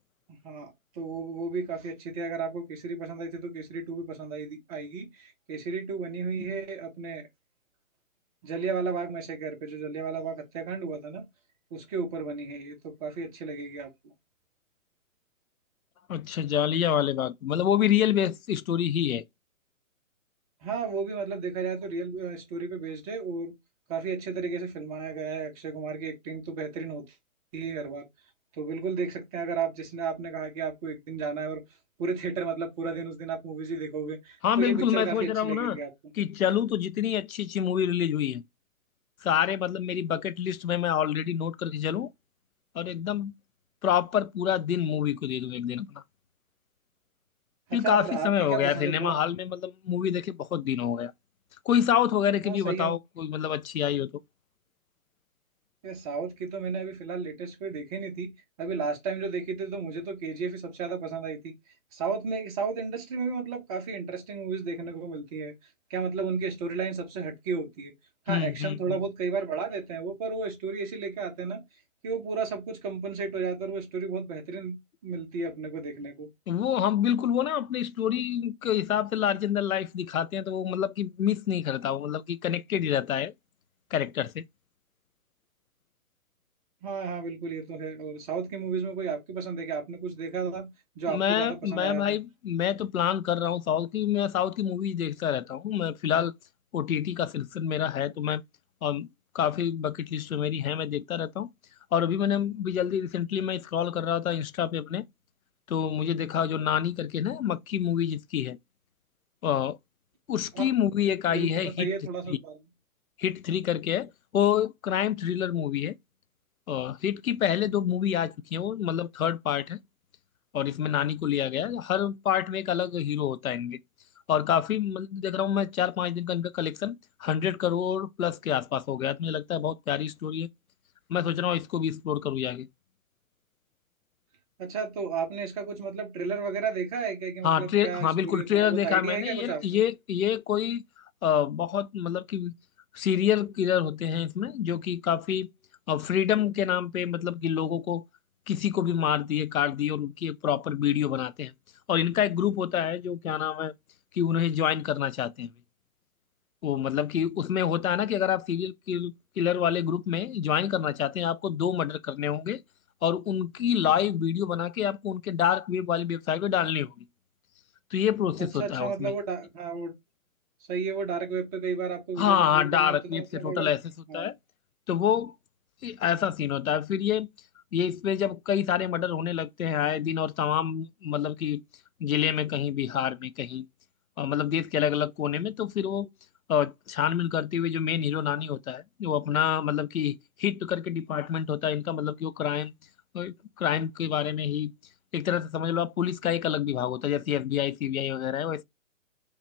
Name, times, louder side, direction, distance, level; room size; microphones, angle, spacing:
voice 1, 0.4-7.3 8.4-11.2 11.7-13.9 20.6-23.5 23.9-27.0 27.5-28.1 28.6-31.6 32.0-35.9 47.7-49.1 52.4-52.9 55.8-58.3 58.6-61.5 61.9-65.5 65.9-67.9 68.3-71.6 72.0-74.8 75.0-76.3 86.8-90.7 91.0-92.2 110.5-110.7 111.3-112.6 134.6-139.6 168.4-169.9 170.7-173.7 174.1-174.3, right 5 dB, 25° right, 1.0 m, -33 dB
voice 2, 16.1-19.2 34.4-35.8 36.2-38.4 39.2-42.1 42.7-43.3 43.8-46.0 47.7-51.1 51.7-54.1 68.3-69.0 76.5-83.3 83.9-84.4 91.1-96.3 96.7-98.4 98.8-99.1 99.3-101.5 101.9-105.1 105.7-108.6 109.4-109.8 110.3-111.9 113.2-115.9 116.7-119.8 120.5-123.8 124.3-130.5 131.1-132.7 137.4-140.8 141.2-142.5 142.9-145.5 145.9-148.0 148.5-151.5 151.9-153.7 154.1-155.5 156.6-162.6 163.0-167.1 167.9-169.1 172.2-173.8 174.1-174.3 174.9-175.3 175.8-177.3 177.7-181.6 182.0-183.7 184.2-186.1 186.5-192.7 193.1-194.7 195.1-198.6, left 9 dB, 90° left, 0.5 m, -27 dB
4.4 x 2.5 x 2.9 m
hypercardioid pair, 145°, 41 cm